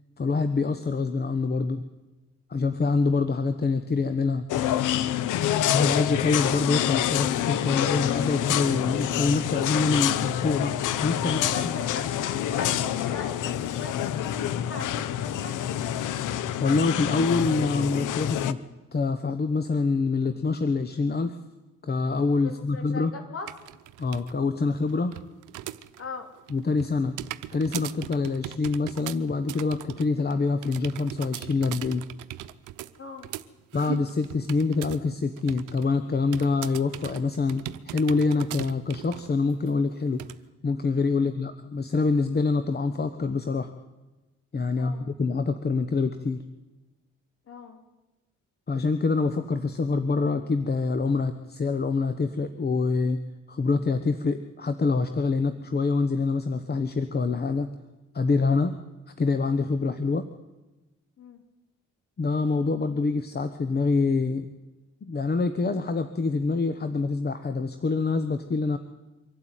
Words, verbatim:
فالواحد بيأثر غصب عنه برضه، عشان في عنده برضه حاجات تانية كتير يعملها. الواحد عايز يخلص برضه يطلع الصورة في التيك توك ولا أي حاجة يحاول نفسه عايزين نعمل الصورة والله. في الأول كانت في حدود مثلا من الاتناشر لعشرين ألف كأول سنة خبرة. اه كأول سنة خبرة وتاني سنة تاني سنة بتطلع للعشرين مثلا، وبعد كده بقى بتبتدي تلعبي بقى في رينجات خمسة وعشرين لأربعين. بعد الست سنين بتلعبي في الستين. طبعا الكلام ده هيوفق مثلا حلو ليا أنا كشخص، أنا ممكن أقولك حلو، ممكن غيري يقولك لأ، بس أنا بالنسبة لي أنا طمعان في أكتر بصراحة، يعني عندي طموحات أكتر من كده بكتير. فعشان كده أنا بفكر في السفر برا. أكيد العملة سعر العملة هتفرق وخبراتي هتفرق، حتى لو هشتغل هناك شوية وانزل هنا مثلا افتح لي شركة ولا حاجة أديرها أنا، أكيد هيبقى عندي خبرة حلوة. ده موضوع برضو بيجي في ساعات في دماغي، يعني أنا كذا حاجة بتيجي في دماغي لحد ما تسبق حاجة، بس كل اللي أنا هثبت فيه اللي أنا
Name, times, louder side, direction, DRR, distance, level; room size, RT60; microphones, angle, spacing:
voice 1, 0.2-1.8 2.5-4.5 5.7-10.7 11.0-11.4 11.6-11.8 16.6-18.6 18.9-21.4 21.8-23.1 24.0-25.2 26.5-27.2 27.5-32.1 33.7-40.2 40.6-43.7 44.5-46.4 48.7-53.2 53.5-57.7 58.1-58.7 59.2-60.3 62.2-64.5 65.0-68.8, left 4 dB, 35° left, 9 dB, 1.1 m, -25 dB
sound 1, 4.5-18.5, left 11 dB, 85° left, 0.9 m, -27 dB
voice 2, 11.2-15.6 22.4-23.5 26.0-26.3 33.0-33.3 41.2-41.3 44.7-45.1 47.5-47.8 59.8-60.0 61.2-61.4, left 4 dB, 50° left, 5 dB, 3.4 m, -40 dB
sound 2, 23.5-24.3 24.7-26.1 26.4-35.1 35.4-35.9 36.3-39.3 39.7-39.8 40.2-40.4, right 14 dB, 85° right, 0.8 m, -39 dB
24.0 x 12.0 x 9.1 m, 1.1 s
cardioid pair, 90°, 30 cm